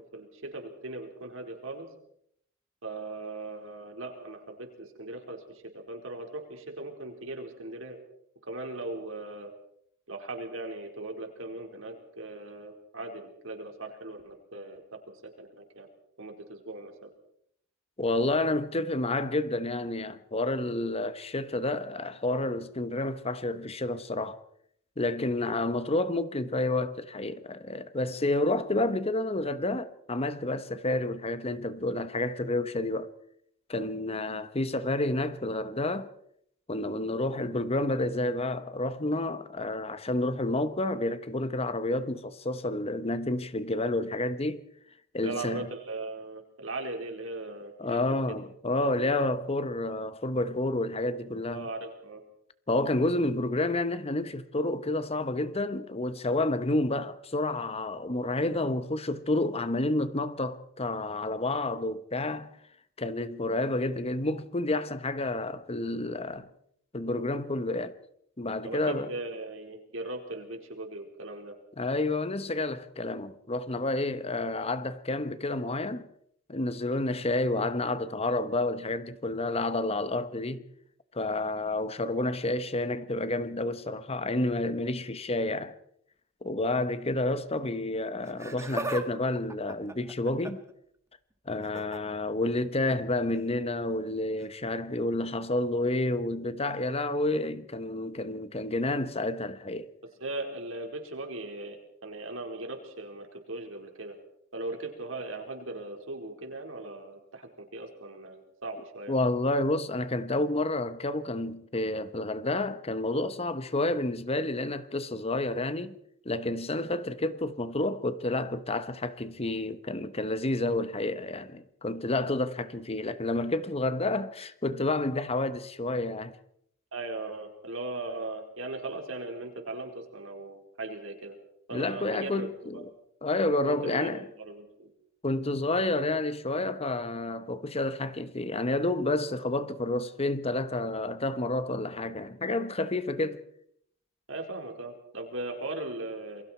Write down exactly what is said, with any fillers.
في الشتاء الدنيا بتكون هادية خالص. فلا أنا حبيت اسكندرية خالص في الشتاء، فأنت لو هتروح في الشتاء ممكن تجرب اسكندرية. وكمان لو لو حابب يعني تقعد لك كام يوم هناك، عادي بتلاقي الأسعار حلوة إنك تاخد سكن هناك يعني لمدة أسبوع مثلا. والله انا متفق معاك جدا، يعني حوار ال- الشتاء ده، حوار الاسكندريه ما تنفعش في الشتاء الصراحه. لكن مطروح ممكن في اي وقت الحقيقه. بس رحت بقى قبل كده انا الغردقه، عملت بقى السفاري والحاجات اللي انت بتقولها، الحاجات الروشه دي بقى. كان في سفاري هناك في الغردقه. كنا بنروح، البروجرام بدأ ازاي بقى؟ رحنا آه، عشان نروح الموقع بيركبونا كده عربيات مخصصة إنها تمشي في الجبال والحاجات دي. اللي هي الس... العربيات ال- العالية دي اللي هي كيلو كده. اه اه اللي هي فور فور باي فور والحاجات دي اه كلها. عارف آه. فهو كان جزء من البروجرام، يعني ان احنا نمشي في طرق كده صعبة جدا، والسواق مجنون بقى بسرعة مرعبة، ونخش في طرق عمالين نتنطط على بعض وبتاع. كانت مرعبة جدا جدا. ممكن تكون دي أحسن حاجة في ال- في البروجرام كله يعني. بعد طب كده أكيد بقى- آه، جربت البيتش باجي والكلام ده. أيوة لسه جايلك في الكلام أهو. رحنا بقى إيه، آه، قعدنا في كامب كده معين، نزلوا لنا شاي وقعدنا قعدة عرب بقى والحاجات دي كلها، القعدة اللي على الأرض دي. ف... وشربونا الشاي. الشاي هناك بتبقى جامد أوي الصراحة، مع إني ماليش في الشاي يعني. وبعد كده يا اسطى بي... آه، رحنا ركبنا بقى ال- البيتش باجي. آه واللي تاه بقى مننا، واللي مش عارف ايه، واللي حصل له ايه والبتاع، يا لهوي، كان كان كان جنان ساعتها الحقيقة. بس هي البيتش باجي يعني أنا ما جربتش ما ركبتهوش قبل كده. فلو ركبته ها يعني هقدر أسوقه وكده يعني، ولا التحكم فيه أصلا صعب شوية؟ والله بص، انا كانت اول مرة اركبه كان في في الغردقة. كان الموضوع صعب شوية بالنسبة لي لان انا كنت لسه صغير يعني. لكن السنة اللي فاتت ركبته في مطروح، كنت لا كنت عارف اتحكم فيه. كان كان لذيذ أوي الحقيقة يعني. كنت لا تقدر تتحكم فيه. لكن لما ركبته في الغردقة كنت بعمل بيه حوادث شوية يعني. أيوة اللي هو يعني خلاص يعني إن أنت اتعلمت أصلا أو حاجة زي كده. لا فأنا كنت هجرب كنت ايوه جربت ممكن أجرب يعني. حوار البيتش. كنت صغير يعني شوية، ف- فمكنتش قادر أتحكم فيه يعني. يا دوب بس خبطت في الرصيفين تلاتة تلات مرات ولا حاجة يعني، حاجات خفيفة كده. أيوة فاهمك أه. طب حوار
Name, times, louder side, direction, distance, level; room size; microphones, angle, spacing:
voice 1, 0.1-1.9 2.8-8.0 8.5-9.5 10.1-15.0 15.4-15.9 16.2-17.1 45.2-48.2 48.7-48.9 51.5-52.2 68.6-71.5 100.2-104.2 104.5-109.1 126.9-131.4 131.7-132.8 133.6-134.9 144.3-146.4, right 2 dB, 70° right, 4.5 m, -39 dB
voice 2, 18.0-24.4 25.0-33.1 33.7-36.1 36.7-44.6 45.1-45.7 47.8-51.7 52.7-62.5 63.0-66.5 66.9-67.9 68.4-69.1 71.8-76.0 76.5-80.6 81.1-85.7 86.4-90.6 91.5-99.9 109.1-116.0 116.2-126.3 131.7-132.9 133.2-134.2 135.2-143.4, left 2 dB, 30° left, 1.1 m, -30 dB
Laughter, 88.2-89.1 89.4-90.7 91.6-92.0 93.3-93.5 94.4-94.5, right 2 dB, 15° right, 2.0 m, -37 dB
28.5 x 22.5 x 4.5 m
head